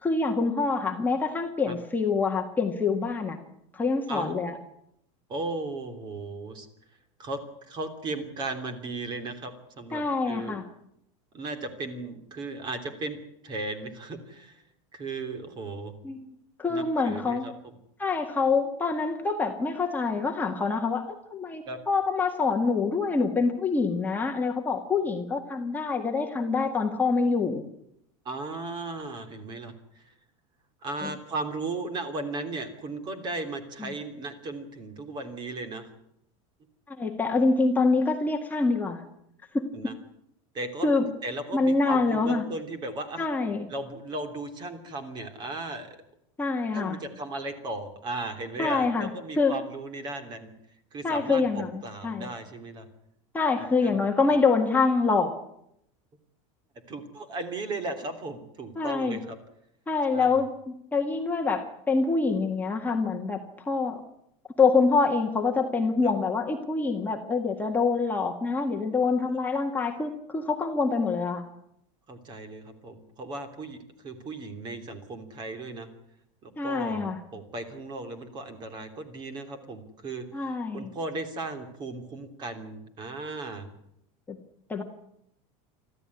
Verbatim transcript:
คืออย่างคุณพ่อค่ะแม้กระทั่งเปลี่ยนครับฟิลอะค่ะเปลี่ยนฟิลบ้านอะเขายังสอ้าวอนเลยอะโอ้โฮสเขาเขาเตรียมการมาดีเลยนะครับสำหใช่รับคือค่ะน่าจะเป็นคืออาจจะเป็นแผนนะครับคือโอ้โฮอืมคือนับถือเหมือนเขาเลยครับผมใช่เขาตอนนั้นก็แบบไม่เข้าใจก็ถามเขานะคะว่าเอ๊ะทำไมครับพ่อต้องมาสอนหนูด้วยหนูเป็นผู้หญิงนะอะไรเขาบอกผู้หญิงก็ทำได้จะได้ทำได้ตอนพ่อไม่อยู่อาเห็นไหมล่ะ อ่าอือความรู้ณวันนั้นเนี่ยคุณก็ได้มาใช้อืมณจนถึงทุกวันนี้เลยนะใช่แต่เอาจริงๆตอนนี้ก็เรียกช่างดีกว่านะแต่ก็คือแต่เราก็มันนามีความรู้นแล้วค่ะเบื้องต้นที่แบบว่าอะใช่เราบุเราดูช่างทำเนี่ยอาใช่ช่างค่ะมันจะทำอะไรต่ออาเห็นไหมใช่อะค่ะเราก็มีคือความรู้ในด้านนั้นคือใช่สามารถคืออย่างน้อยบอกกล่าวใช่ได้ใช่ไหมล่ะใช่คืออย่างน้อยก็ไม่โดนช่างหลอกอาถูกต้องอันนี้เลยแหละครับผมถูกใช่ ต้องเลยครับใช่ใช่แล้วแล้วยิ่งด้วยแบบเป็นผู้หญิงอย่างเงี้ยค่ะเหมือนแบบพ่อตัวคุณพ่อเองเขาก็จะเป็นคห่วงแบบรับว่าเฮ้ยผู้หญิงแบบเออเดี๋ยวจะโดนหลอกนะเดี๋ยวจะโดนทำร้ายร่างกายคือคือเขากังวลไปหมดเลยอะเข้าใจเลยครับผมเพราะว่าผู้หญิงคือผู้หญิงในสังคมไทยด้วยนะแล้วใช่ก็ค่ะออกไปข้างนอกแล้วมันก็อันตรายก็ดีนะครับผมคือใช่คุณพ่อได้สร้างภูมิคุ้มกันอาแต่แต่แบบ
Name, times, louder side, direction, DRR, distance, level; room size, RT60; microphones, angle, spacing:
voice 1, 0.0-3.4 3.7-4.5 9.9-10.6 16.0-16.2 16.6-17.5 18.0-27.6 31.0-31.1 33.8-33.9 36.9-39.0 40.8-41.1 41.5-42.4 43.2-43.7 46.4-47.0 48.6-49.1 49.4-49.5 51.0-52.3 53.3-55.4 58.7-59.2 59.9-63.4 63.6-64.0 64.6-71.5 76.6-77.1 80.3-80.9 84.3-84.4 84.7-84.8, left 4 dB, 10° left, 1 dB, 1.7 m, -26 dB
voice 2, 5.3-6.7 7.2-7.4 7.7-10.6 11.3-13.2 13.4-14.6 14.9-15.9 16.7-17.7 21.7-21.8 28.2-30.1 30.8-35.9 39.7-39.9 40.5-43.3 43.7-46.0 46.7-50.5 50.9-52.9 53.8-54.0 56.9-59.4 60.1-60.4 66.0-66.1 72.1-75.9 76.4-83.7, right 2 dB, 25° right, 8 dB, 3.2 m, -36 dB
25.0 x 14.5 x 9.8 m, 0.78 s
supercardioid pair, 160°, 16 cm